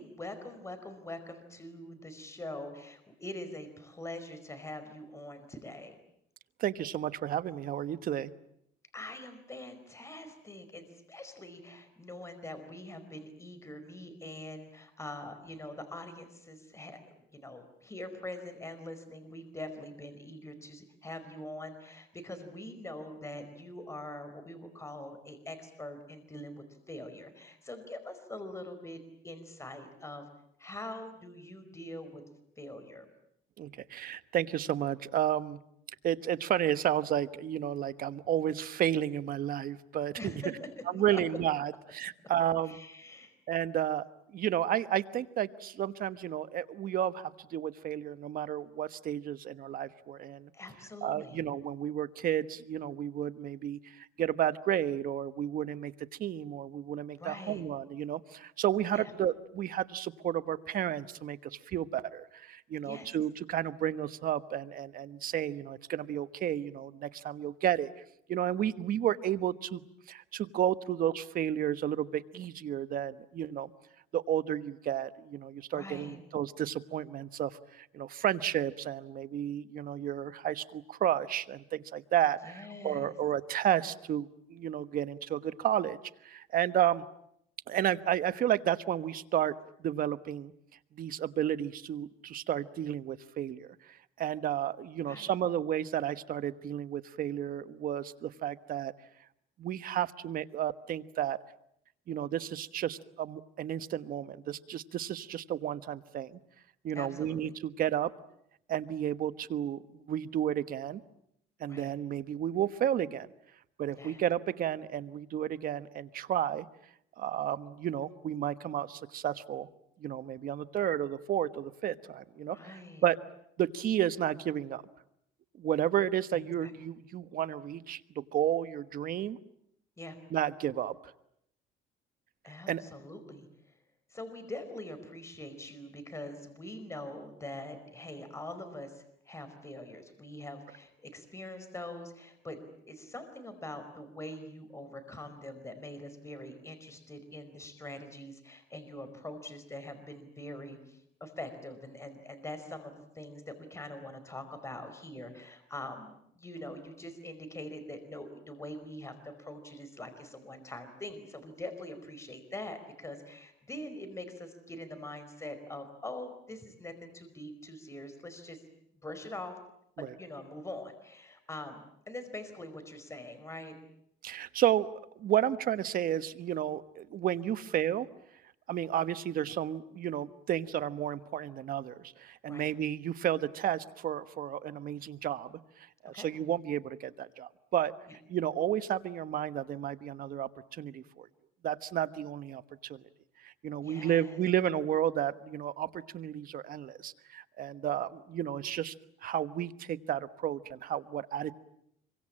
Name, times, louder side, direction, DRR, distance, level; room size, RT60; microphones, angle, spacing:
voice 1, 0.0-6.0 8.9-30.3 30.6-32.2 32.6-33.1 40.2-41.2 42.6-43.4 50.5-51.4 57.2-57.6 58.9-59.1 62.8-63.2 75.7-76.2 82.4-83.1 95.1-95.3 106.9-107.6 111.6-111.9 114.0-114.2 122.5-123.0 126.3-126.7 130.0-130.2 132.4-133.8 134.1-168.6 169.0-169.6 170.0-173.8 182.5-182.7 186.1-186.3 188.1-188.2 193.8-194.4, left 1 dB, 15° left, 9 dB, 4.8 m, -44 dB
voice 2, 6.6-8.3 33.6-35.6 36.0-40.3 40.9-42.8 43.5-44.0 44.3-50.5 51.0-55.9 56.2-67.9 68.3-69.8 70.1-73.7 74.1-86.0 86.2-87.1 87.7-90.5 90.9-98.9 99.6-101.4 102.1-106.4 106.8-108.1 108.7-111.0 111.6-113.3 113.8-116.6 117.2-119.7 120.0-123.2 123.6-124.8 125.6-129.4 130.3-130.9 132.7-132.8 170.0-170.1 174.2-174.9 175.2-178.1 178.7-187.9 188.3-191.3 191.6-193.0 193.4-198.9 199.2-201.5, right 11 dB, 55° right, 13 dB, 1.3 m, -32 dB
26.0 x 24.0 x 8.8 m, 0.74 s
cardioid pair, 110°, 17 cm